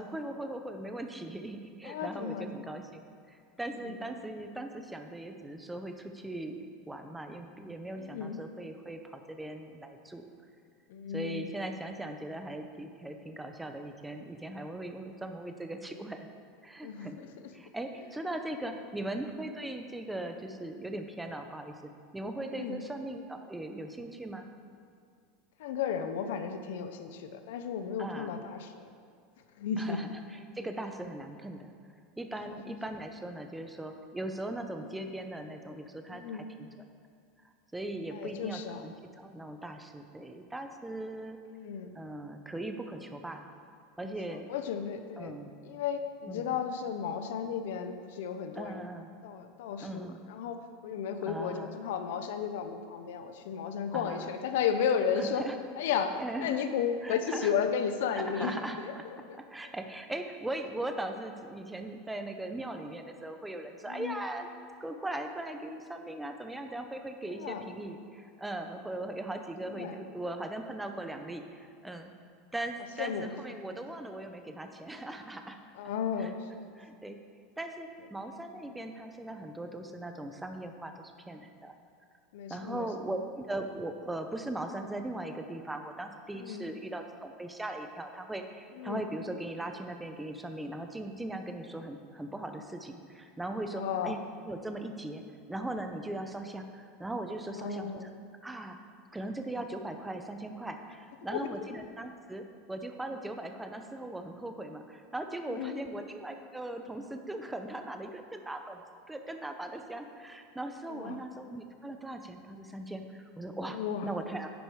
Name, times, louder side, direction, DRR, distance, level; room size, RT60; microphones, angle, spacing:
voice 1, 0.0-10.3 11.1-16.3 16.6-17.2 17.5-21.7 22.1-24.5 28.0-28.3 29.8-31.7 32.2-36.7 37.7-41.4 41.9-43.4 44.0-44.5 45.2-45.5 46.3-46.6 48.6-49.1 49.8-50.2 51.2-51.8 53.9-54.3 55.2-55.5 56.2-56.6 57.0-57.5 58.1-59.0 59.5-64.5 64.8-72.1 72.5-75.6 76.2-76.3 76.7-77.2 77.6-81.7 82.5-94.2 94.5-95.2 95.5-98.1 98.4-98.8 99.1-108.8 109.1-113.8 114.0-114.5, right 1 dB, 5° right, 6 dB, 0.7 m, -39 dB
voice 2, 1.8-2.5 3.7-4.0 8.0-8.4 10.9-11.5 16.8-17.5 18.6-18.7 22.4-22.8 25.6-28.9 29.5-30.0 36.1-36.5 38.1-38.8 41.5-41.9 44.0-45.4 45.6-48.8 49.2-55.4 55.8-56.1 56.4-58.5 58.8-58.9 59.3-59.4 63.9-64.2 67.3-67.6 69.6-70.0 73.0-73.4 75.8-76.6 78.6-78.8 82.3-82.9 86.3-86.6 88.7-89.1 93.7-94.1 97.5-98.1 101.3-101.8 105.5-105.8 110.9-111.2 113.7-114.1, left 7 dB, 80° left, 8 dB, 0.7 m, -34 dB
10.0 x 5.0 x 4.8 m, 2.3 s
supercardioid pair, 125°, 0 cm